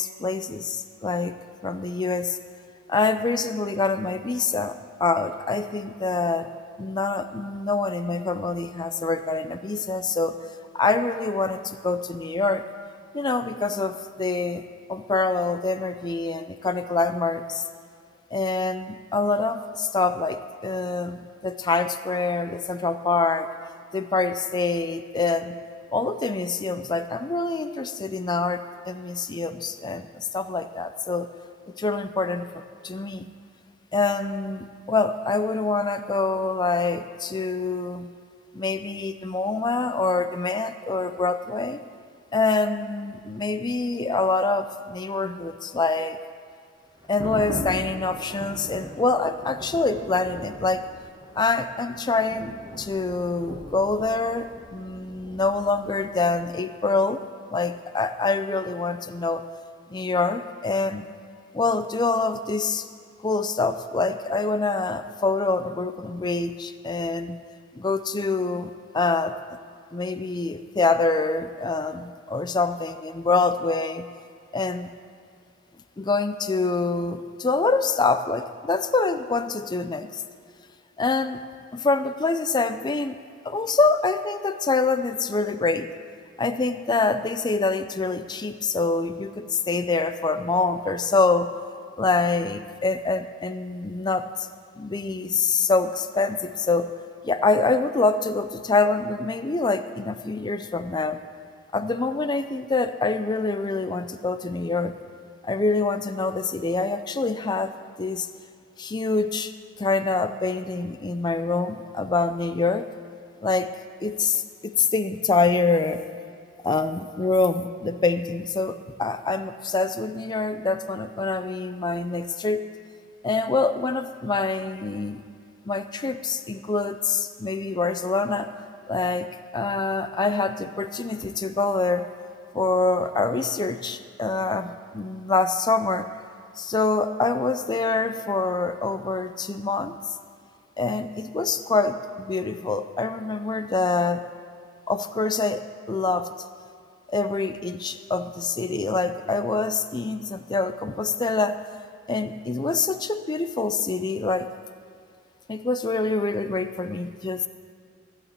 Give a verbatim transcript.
places like from the U S. I've recently gotten my visa out. I think that no, no one in my family has ever gotten a visa, so I really wanted to go to New York, you know, because of the unparalleled energy and iconic landmarks and a lot of stuff like um the Times Square, the Central Park, the Empire State, and all of the museums. Like I'm really interested in art and museums and stuff like that. So it's really important for, to me. And well, I would want to go like to maybe the MoMA or the Met or Broadway, and maybe a lot of neighborhoods like endless dining options. And well, I'm actually planning it. Like I, I'm trying to go there mm, no longer than April. Like I, I really want to know New York and well, do all of this cool stuff. Like I wanna photo on the Brooklyn Bridge and go to uh, maybe theater um, or something in Broadway and going to to a lot of stuff. Like that's what I want to do next. And from the places I've been, also I think that Thailand is really great. I think that they say that it's really cheap, so you could stay there for a month or so, like and and, and not be so expensive. So yeah, I, I would love to go to Thailand, but maybe like in a few years from now. At the moment, I think that I really, really want to go to New York. I really want to know the city. I actually have this huge kind of painting in my room about New York. Like it's it's the entire um, room, the painting. So I, I'm obsessed with New York. That's gonna, gonna be my next trip. And well, one of my my trips includes maybe Barcelona. Like uh, I had the opportunity to go there for a research uh, last summer. So I was there for over two months and it was quite beautiful. I remember that, of course, I loved every inch of the city. Like I was in Santiago de Compostela and it was such a beautiful city. Like it was really, really great for me just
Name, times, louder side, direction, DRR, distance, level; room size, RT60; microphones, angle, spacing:
voice 1, 0.0-1.3 1.6-2.4 2.9-6.5 6.8-10.4 10.7-12.6 13.1-14.6 14.9-17.6 18.3-23.5 23.9-25.6 25.9-31.3 31.8-32.5 32.8-33.3 33.9-38.1 38.5-41.8 42.3-46.2 47.1-50.8 51.4-57.2 57.5-59.4 59.9-61.1 61.5-62.9 63.2-67.4 67.8-69.4 69.9-74.1 74.5-74.9 76.0-80.2 81.0-81.4 81.7-83.2 83.4-85.9 86.4-91.6 92.0-94.3 94.8-96.9 97.2-101.2 101.7-104.9 105.4-108.3 108.8-109.5 109.8-112.9 113.4-113.7 114.0-116.0 116.6-122.6 123.2-125.2 125.6-128.5 128.9-129.3 129.5-132.1 132.5-136.1 136.6-140.0 140.8-144.2 144.9-146.3 147.1-151.6 152.1-154.5 155.5-157.5, left 3 dB, 20° left, 11 dB, 0.4 m, -25 dB
sound 1, 47.0-56.4, equal, 15° right, 1.5 m, -39 dB
14.5 x 4.9 x 8.1 m, 2.2 s
head